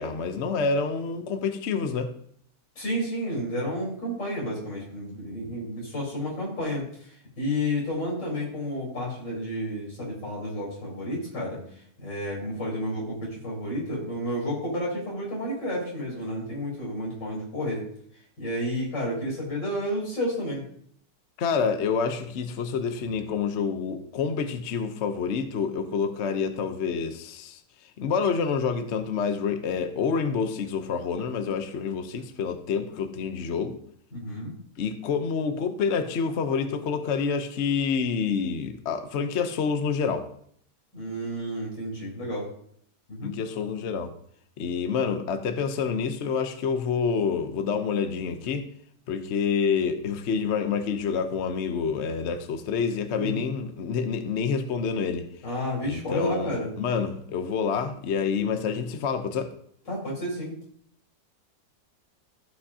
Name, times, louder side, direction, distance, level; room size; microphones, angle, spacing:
voice 1, 0.0-2.1 21.4-27.6 28.0-33.8 34.8-40.3 43.2-44.1 44.6-48.7 49.1-55.3 55.8-59.5, left 6 dB, 50° left, 0.9 m, -28 dB
voice 2, 2.8-17.8 18.4-20.6 34.1-34.6 40.9-42.5 43.1-43.4 53.1-53.4 55.4-56.7 59.9-60.5, equal, 90° left, 4.7 m, -31 dB
15.5 x 5.7 x 2.8 m
omnidirectional pair, 1.8 m